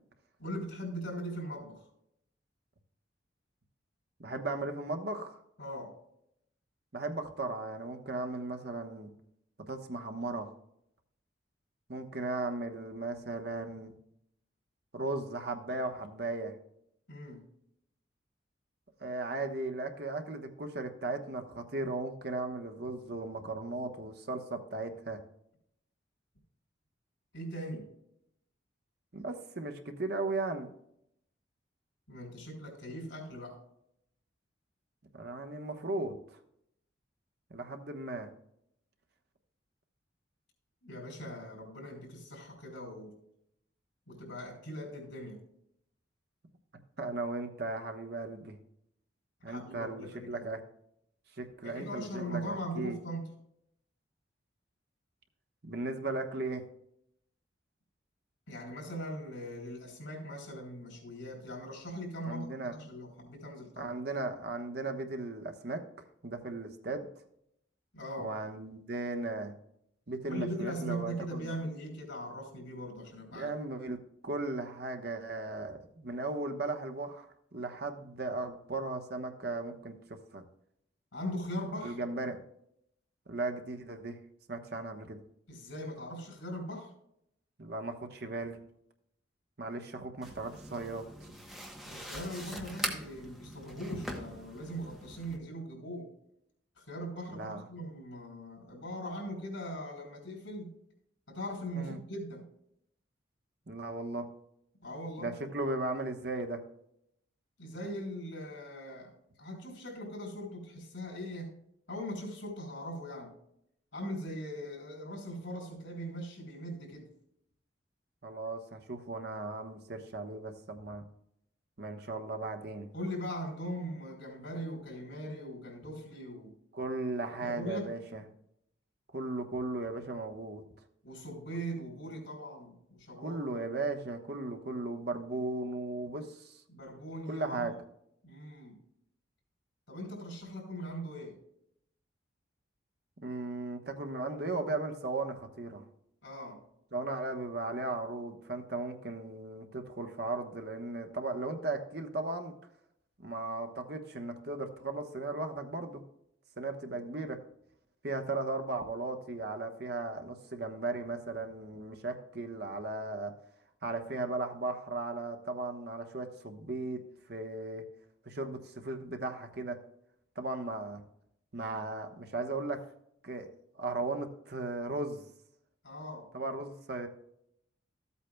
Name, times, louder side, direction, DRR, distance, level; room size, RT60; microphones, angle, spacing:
voice 1, 0.4-1.8 5.6-6.0 17.1-17.4 27.3-27.9 32.1-33.6 40.8-43.2 44.1-45.5 49.5-50.5 51.6-53.3 58.5-63.9 67.9-68.3 70.3-73.5 81.1-82.0 85.5-86.9 91.8-96.1 96.8-100.7 101.3-102.5 104.8-105.3 107.6-109.1 109.4-111.6 111.9-113.4 113.9-117.1 122.9-126.5 127.4-127.9 131.0-133.4 136.7-137.8 138.2-138.8 139.9-141.4 146.2-146.6 175.8-176.3, equal, 80° left, 0 dB, 4.0 m, -40 dB
voice 2, 4.2-5.4 6.9-9.1 9.6-10.5 11.9-13.9 14.9-16.5 19.0-25.2 29.1-30.7 35.1-36.4 37.5-38.3 47.0-48.6 49.4-50.6 51.3-53.0 55.6-56.6 62.3-62.7 63.8-65.8 66.2-67.1 68.2-69.5 70.1-71.5 73.3-74.0 74.2-77.3 77.5-80.0 80.3-80.4 81.8-82.4 83.3-84.2 84.5-85.2 87.6-88.6 89.6-91.3 97.3-97.6 101.8-102.0 103.7-104.3 105.2-106.6 118.2-121.0 121.8-122.9 126.7-128.2 129.1-130.6 133.2-136.6 137.3-137.7 143.2-145.8 146.9-152.5 153.2-156.0 156.6-157.4 158.0-163.3 163.8-167.0 167.3-167.8 168.2-169.8 170.4-171.0 171.5-172.8 173.2-173.5 173.7-175.3 176.3-177.1, right 2 dB, 55° right, 5 dB, 1.1 m, -36 dB
sound 1, 90.2-95.4, equal, ahead, 1.0 m, -42 dB
14.0 x 8.3 x 2.3 m, 0.73 s
head